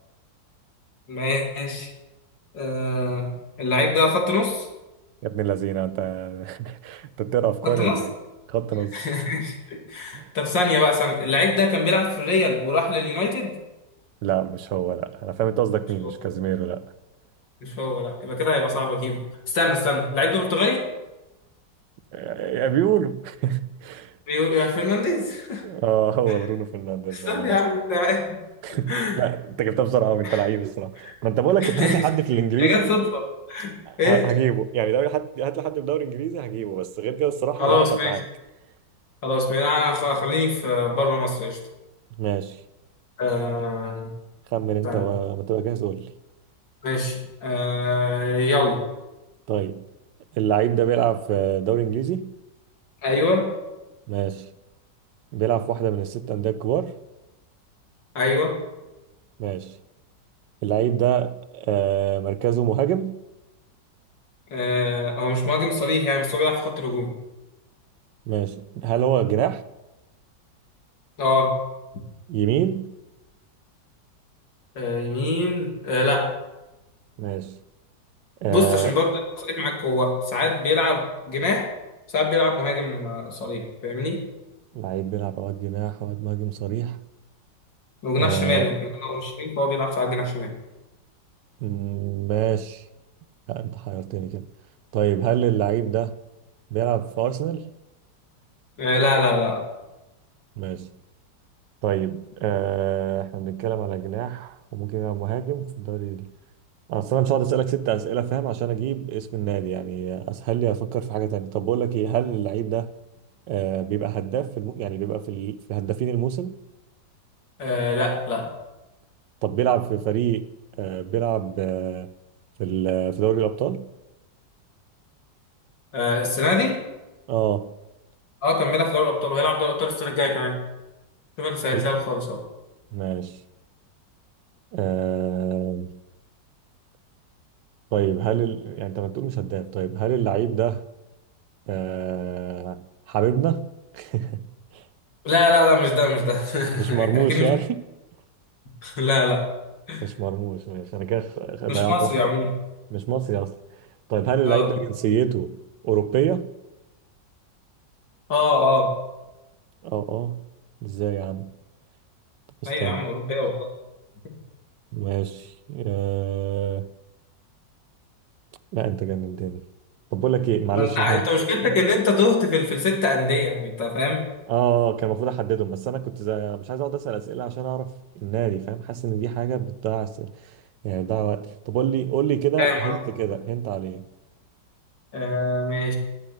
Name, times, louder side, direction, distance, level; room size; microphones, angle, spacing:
voice 1, 1.1-1.9 2.5-3.3 3.6-4.7 7.6-8.0 8.9-13.5 17.6-20.9 24.3-25.6 27.1-28.4 28.7-29.2 30.3-30.4 31.6-32.0 32.6-34.3 37.6-38.2 39.2-41.6 43.2-44.1 44.8-45.1 46.8-48.8 53.0-53.5 58.1-58.6 64.5-67.2 71.2-71.6 74.7-76.3 78.5-81.7 82.1-84.3 88.0-90.5 98.8-99.6 117.6-118.5 125.9-126.8 128.4-130.6 131.4-132.4 145.2-147.5 148.8-149.5 149.9-150.1 151.7-152.5 154.4-154.7 158.3-159.0 162.6-163.7 170.7-174.3 182.6-182.9 185.1-186.0, left 3 dB, 80° left, 3.4 m, -23 dB
voice 2, 5.2-8.1 8.5-9.0 10.1-10.3 14.2-16.9 22.1-24.1 25.6-27.6 28.6-32.9 33.9-38.2 42.2-42.6 43.6-43.7 44.5-46.1 49.5-49.8 50.4-52.3 54.1-54.5 55.3-56.9 59.4-59.8 60.6-63.2 68.3-69.6 72.3-72.9 77.2-77.6 78.4-78.9 84.7-87.0 88.2-88.8 91.6-92.8 93.5-94.5 94.9-96.2 96.7-97.7 100.6-100.9 101.8-106.3 106.9-112.9 113.5-116.5 119.4-122.1 122.6-123.9 127.3-127.7 131.7-131.9 132.9-133.4 134.7-136.0 137.9-140.8 141.7-143.7 143.9-144.5 144.7-144.8 146.8-147.8 150.0-152.1 152.9-153.6 154.1-155.6 155.8-156.5 159.8-160.4 160.8-161.5 162.6-163.0 164.9-166.9 168.7-169.6 170.1-171.3 171.6-171.8 174.5-180.3 180.8-184.0, right 11 dB, 75° right, 1.4 m, -25 dB
17.5 x 7.1 x 9.9 m
omnidirectional pair, 2.0 m